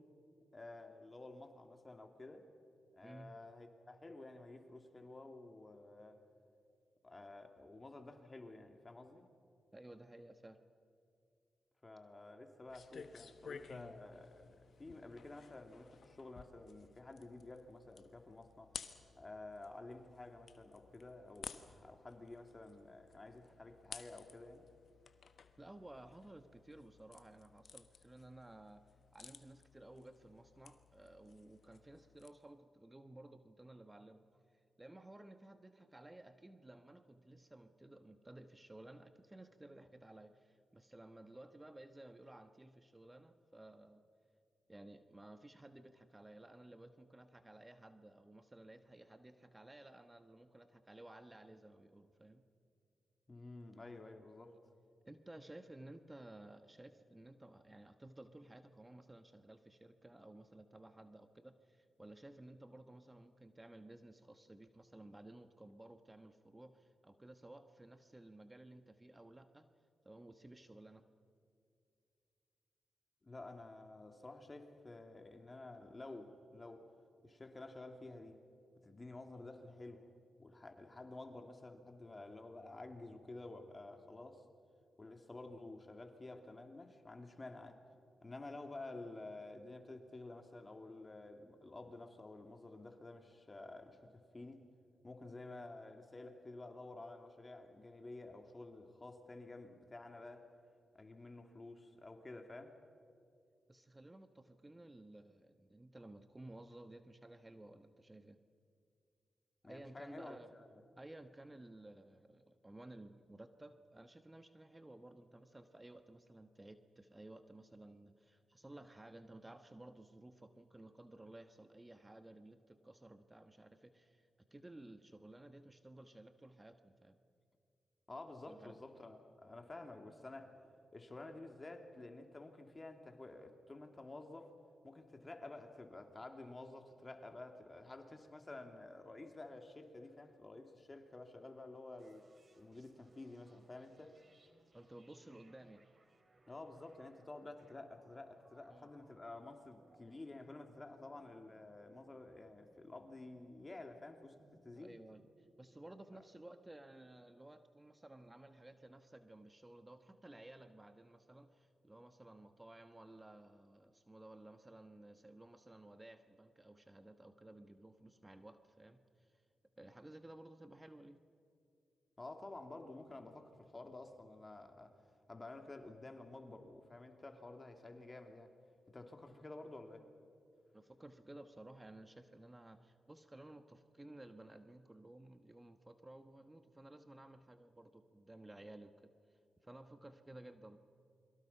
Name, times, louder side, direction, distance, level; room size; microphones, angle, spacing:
voice 1, 0.5-2.5 2.9-6.2 7.0-9.2 11.8-18.7 19.2-24.7 53.3-54.6 73.2-76.9 77.2-78.4 78.8-80.1 80.4-84.4 85.0-87.8 88.2-94.6 95.0-100.5 100.9-102.8 109.6-110.4 110.7-110.8 128.1-130.7 130.9-134.5 134.8-142.3 142.6-144.2 146.5-155.0 172.2-175.0 175.3-178.5 178.9-180.1, left 2 dB, 35° left, 2.7 m, -51 dB
voice 2, 3.0-3.4 9.7-10.6 25.6-34.2 34.8-44.1 44.7-52.4 55.1-69.7 70.0-71.0 103.7-108.4 109.6-110.5 111.0-127.2 128.5-128.7 144.7-145.8 148.7-148.9 154.7-155.2 155.6-169.4 169.8-171.2 180.7-189.1 189.6-190.8, right 1 dB, 20° right, 1.3 m, -56 dB
sound 1, 12.7-32.3, left 6 dB, 65° left, 1.2 m, -56 dB
sound 2, 142.0-155.6, right 2 dB, 45° right, 2.9 m, -71 dB
28.0 x 23.0 x 5.7 m
supercardioid pair, 50°, 0 cm